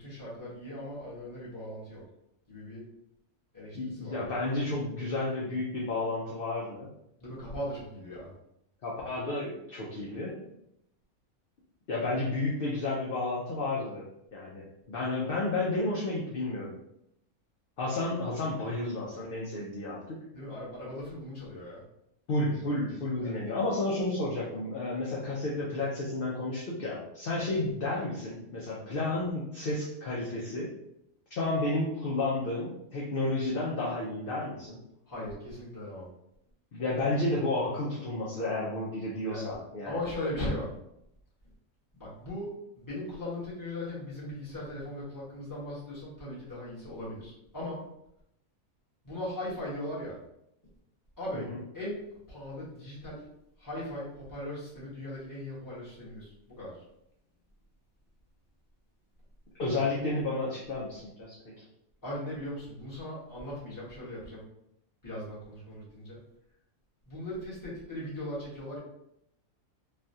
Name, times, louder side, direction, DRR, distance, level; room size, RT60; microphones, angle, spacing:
voice 1, 0.0-2.0 2.5-2.8 3.5-4.3 7.2-8.3 20.3-21.8 23.2-23.4 27.3-27.5 35.1-36.0 39.3-39.5 39.8-40.7 41.9-42.5 42.8-47.8 49.0-50.2 51.2-51.5 51.7-52.0 52.3-53.2 53.6-56.8 59.8-59.9 62.0-64.4 65.0-66.2 67.1-68.8, left 1 dB, 15° left, -9 dB, 1.1 m, -38 dB
voice 2, 3.7-6.9 8.8-10.3 11.9-14.0 14.3-16.7 17.8-20.2 22.3-30.7 31.3-34.8 36.7-40.1 51.3-51.6 59.6-61.6, left 2 dB, 55° left, -5 dB, 0.7 m, -31 dB
3.3 x 2.3 x 2.6 m, 0.79 s
omnidirectional pair, 1.5 m